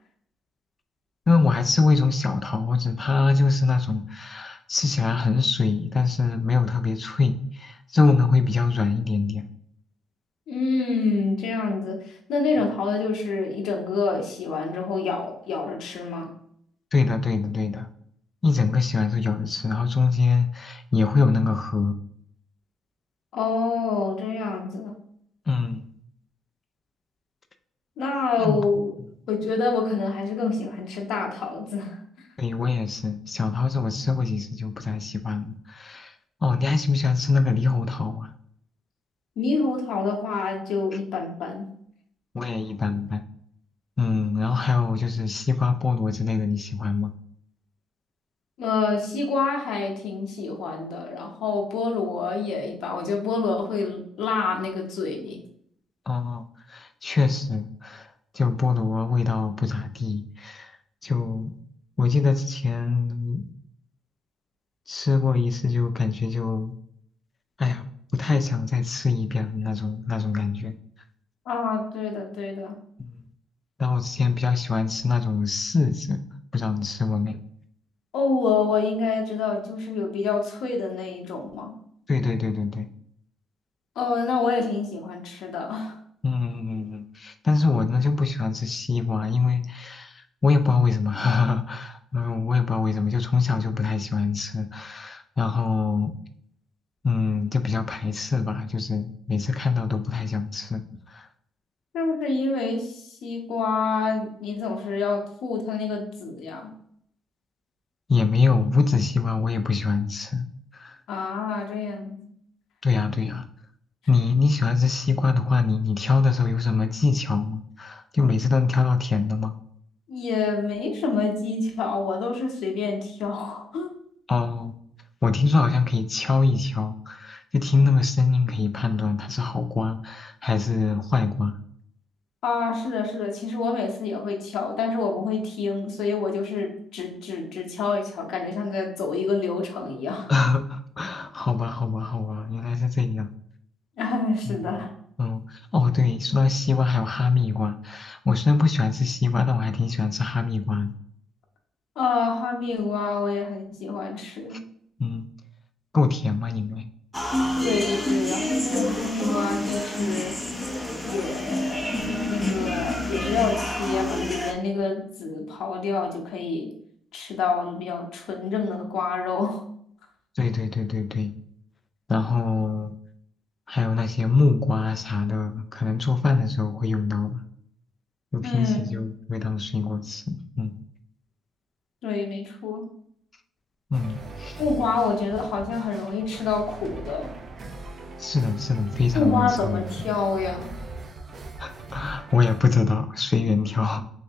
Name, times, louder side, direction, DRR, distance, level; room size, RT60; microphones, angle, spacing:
voice 1, 1.3-9.5 16.9-17.9 18.4-21.9 25.5-25.9 28.4-28.6 32.4-36.2 36.4-38.3 42.3-43.2 44.0-47.1 56.1-60.8 61.0-61.5 62.0-63.5 64.9-66.7 67.6-67.8 68.1-70.8 73.0-73.2 73.8-76.2 76.5-77.4 82.1-82.9 86.2-96.1 97.0-100.8 101.1-101.3 108.1-110.5 110.7-111.0 112.8-113.4 114.1-119.5 124.3-124.7 125.2-131.6 140.3-143.3 144.5-144.7 145.2-151.0 154.5-154.6 155.0-155.3 155.9-156.9 170.3-171.3 172.1-172.9 173.7-177.4 178.3-180.8 183.9-184.6 188.2-189.8 191.6-194.0, left 4 dB, 35° left, 7 dB, 0.3 m, -24 dB
voice 2, 10.5-16.3 23.3-24.9 28.0-28.9 29.3-32.0 39.4-41.7 48.6-55.4 71.5-72.8 78.1-81.7 84.0-86.0 101.9-106.7 111.1-112.3 120.1-124.0 132.4-140.3 144.0-144.9 152.0-154.6 157.6-160.4 161.1-161.9 162.3-166.7 167.1-169.6 178.4-178.8 182.0-182.9 184.6-187.4 189.1-190.8, left 4 dB, 80° left, 1 dB, 0.7 m, -27 dB
sound 1, 157.1-164.5, left 1 dB, 5° left, 0.6 m, -28 dB
sound 2, 183.9-192.6, right 2 dB, 45° right, 0.5 m, -39 dB
3.2 x 3.1 x 2.7 m, 0.66 s
cardioid pair, 90°, 0 cm